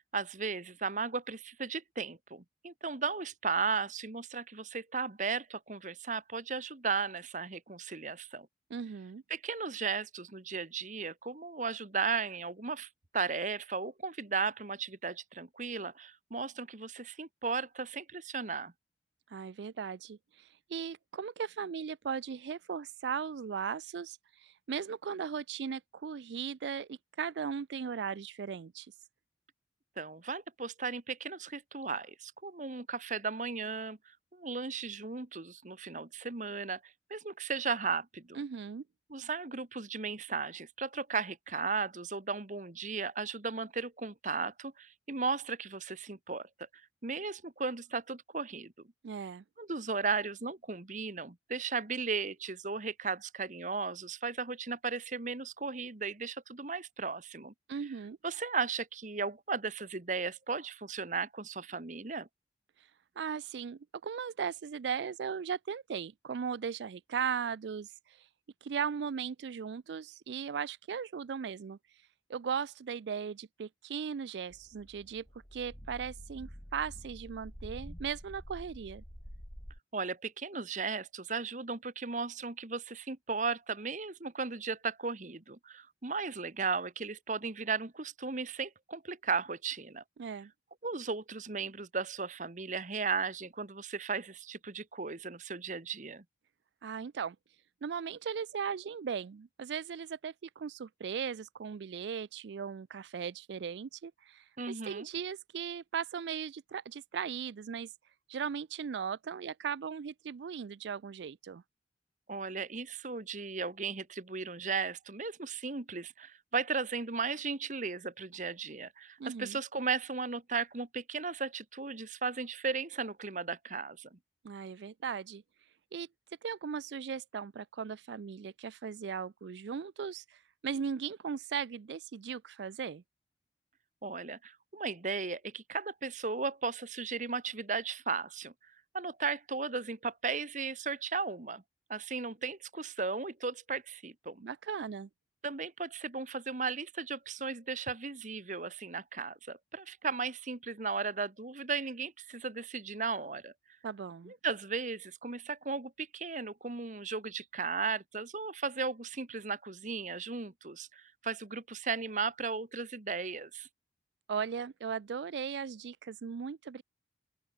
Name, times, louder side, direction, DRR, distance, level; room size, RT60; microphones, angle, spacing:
voice 1, 0.1-8.5 9.3-12.9 13.1-18.7 30.0-34.0 34.3-38.4 39.1-46.5 47.0-48.7 49.6-57.5 58.2-62.3 79.9-90.0 90.8-96.2 104.6-105.1 112.3-124.2 134.0-138.5 138.9-141.6 141.9-144.4 145.4-153.5 154.2-163.7, right 4 dB, 45° right, 1.3 m, -36 dB
voice 2, 8.7-9.2 19.3-28.9 38.4-38.8 49.0-49.4 57.7-58.2 62.8-62.9 63.2-68.3 68.6-72.0 72.3-75.2 75.5-79.0 90.2-90.5 96.8-97.4 97.8-107.9 108.3-111.6 119.2-119.6 124.4-125.4 125.9-126.1 126.4-133.0 144.4-145.1 153.8-154.3 164.3-166.8, right 7 dB, 80° right, 0.4 m, -38 dB
sound 1, 74.5-79.8, equal, 20° left, 6.0 m, -48 dB
open air
head